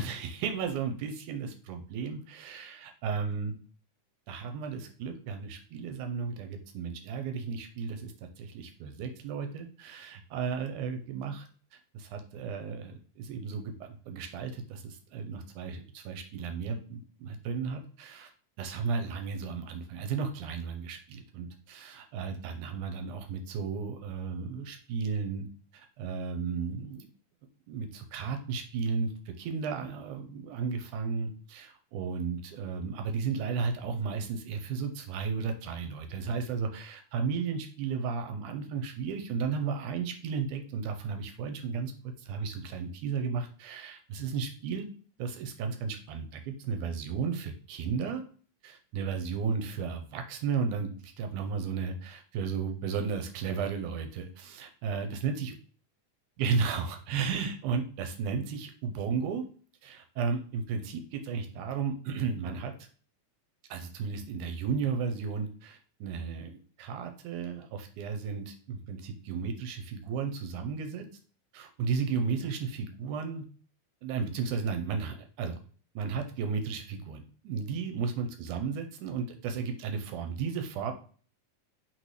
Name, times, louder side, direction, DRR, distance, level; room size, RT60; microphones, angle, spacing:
voice 1, 0.0-3.6 4.3-18.3 18.6-25.5 25.7-27.1 27.7-44.9 45.2-48.2 48.6-55.5 56.4-59.5 59.8-62.7 63.7-71.1 71.5-73.4 74.0-75.6 76.0-80.9, right 5 dB, 80° right, 6 dB, 2.0 m, -34 dB
4.2 x 4.1 x 3.1 m, 0.42 s
omnidirectional pair, 3.7 m